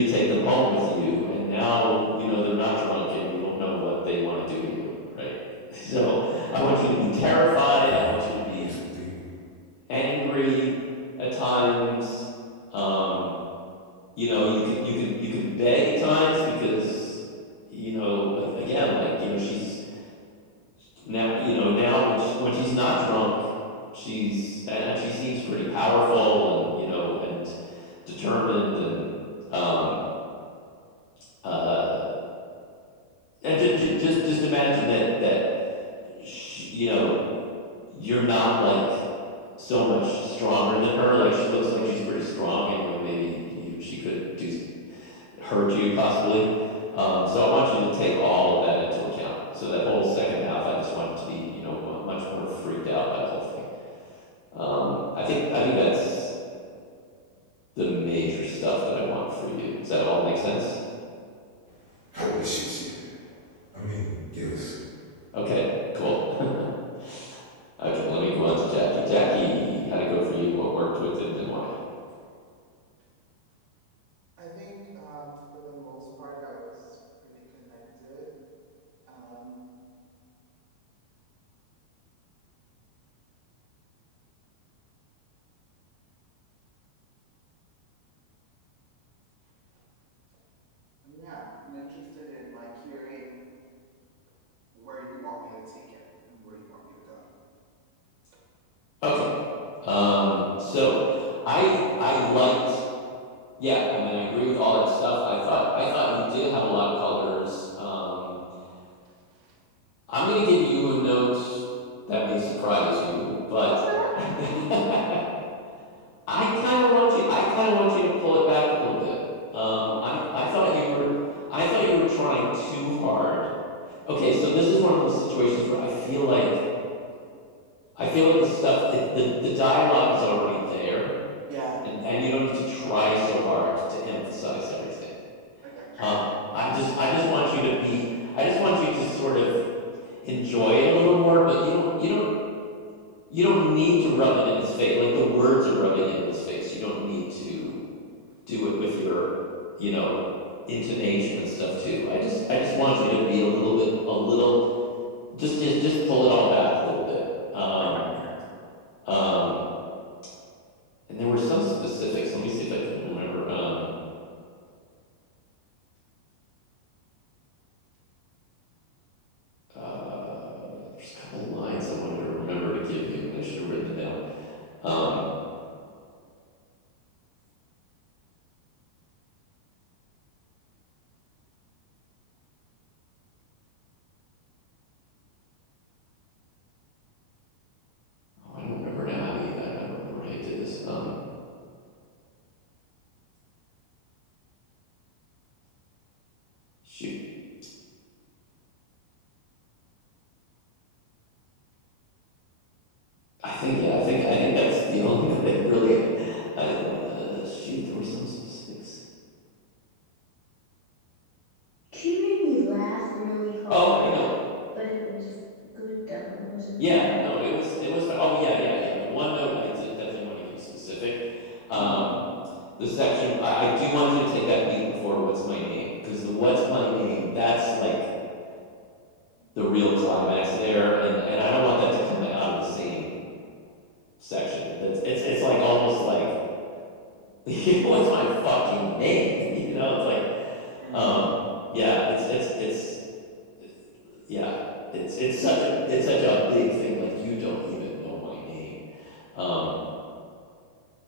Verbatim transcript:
take them home with you, and now you know they're not drunk and you don't know what they want to do to you, right? So I want you to be terrified, I want you to be angry at times. Um, you know, you can you can you can beg at times because, you know, again, like, you know, she's now, you know, now when, she, when she's not drunk, she's and she seems pretty powerful and, you know, and determined and um uh and just just, just imagine that that she, you know, you're not like so much stronger than her. Like, she looks like she's pretty strong, and, you know, maybe you, she could do hurt you possibly. Um, so I want you to take all of that into account. So that whole second half, I just want it to be, you know, much more freaked out by the whole thing. Um, I think I think that's the major stuff that I want for you. Does that all make sense? How does she see it? I mean, yes. Okay, cool. Okay, let me go on to Jackie. Jackie, how'd it go for you? What worked with it and why? I think um, for the most part I was pretty connected. Um, yeah, I'm interested in like hearing where you want me to take it and where you want me to go. Okay. Um, so I I liked, yeah, I mean, I agree with all that stuff. I thought I thought you did have a lot of colors. Um, I'm gonna give you a note that may surprise you, but I kind of want you. I kind of want you to pull it back a little bit. Um, I I thought you were I thought you were trying too hard. Okay, so this is one of those situations where I feel like. I feel like the stuff, the, the, the dialogue is already there, yeah. and, and you don't need to try so hard to emphasize everything. Um, I just, I just want you to be, I just want you to sort of enjoy it a little more, but you don't, you don't, you don't need to rub it in his face. Like, the words are rubbing it in his face. You don't need to do it with your, you know, intonation and stuff too. I just, I just want you to be a little bit, a little, just, just, just pull it all back a little bit. Um, um, and there were some specifics. Let me see if I can remember. Um, uh, there's a couple lines I wanted to remember to give you. I should have written it down. Um, I think, yeah, I think, I think that's the only thing that really, I, uh, shoot, there were some specifics. She made me laugh really hard. Oh, I know. But it was good, though, wasn't it? Yeah, no, it was, it was, oh, yeah, yeah, yeah. One note, I did definitely want to get specific. Um, the section, I, I do want you to take that beat before What's My Name, because the What's My Name, that's like the real climax there, and, and I don't want that to come out of the same section. It's, it's it's like almost like, what's my fucking name? You know, it's like, um, yeah, it's it's it's yeah, it's it's such a it's such a big thing. Like, you don't even know my name. Um,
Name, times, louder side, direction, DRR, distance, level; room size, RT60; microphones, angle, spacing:
voice 1, 0.0-5.3 5.7-8.7 9.9-10.7 11.2-12.2 12.7-13.3 14.2-17.2 17.7-19.9 21.1-23.5 23.9-29.1 29.5-30.0 31.4-32.1 33.4-35.4 36.1-37.2 37.9-39.0 39.6-44.5 44.9-53.6 54.5-56.3 57.8-60.8 65.3-65.7 65.9-66.7 67.0-67.4 67.8-71.8 99.0-99.3 99.8-102.8 103.6-108.4 110.1-111.6 112.1-113.7 114.1-115.2 116.3-119.2 119.5-123.5 124.1-126.5 128.0-131.1 131.8-135.1 136.0-136.2 136.5-139.6 140.0-142.3 143.3-147.8 148.5-149.3 149.8-150.2 150.7-154.7 155.3-157.2 157.5-158.1 159.0-159.6 161.1-163.9 169.7-174.5 174.8-175.2 188.4-191.1 196.9-197.1 203.4-209.0 213.7-214.3 216.8-222.1 222.8-227.9 229.6-233.1 234.2-236.3 237.5-241.3 241.7-243.0 243.6-243.7 244.3-244.6 244.9-249.8, left 1 dB, 85° left, -8 dB, 1.9 m, -24 dB
voice 2, 8.6-9.3 62.1-63.2 63.7-64.8, left 1 dB, 60° right, -15 dB, 1.5 m, -32 dB
voice 3, 74.4-76.7 77.6-78.3 79.1-79.6 91.0-93.4 94.8-96.0 96.3-96.8 97.1-97.2 113.7-114.2 119.8-120.1 131.5-131.8 135.6-135.9 157.8-158.3 221.7-222.1 240.8-241.3, right 3 dB, 75° right, -9 dB, 2.5 m, -37 dB
voice 4, 211.9-214.1 214.7-215.3 215.7-217.2, left 1 dB, 65° left, -15 dB, 1.3 m, -29 dB
6.1 x 2.8 x 2.2 m, 2.2 s
omnidirectional pair, 4.7 m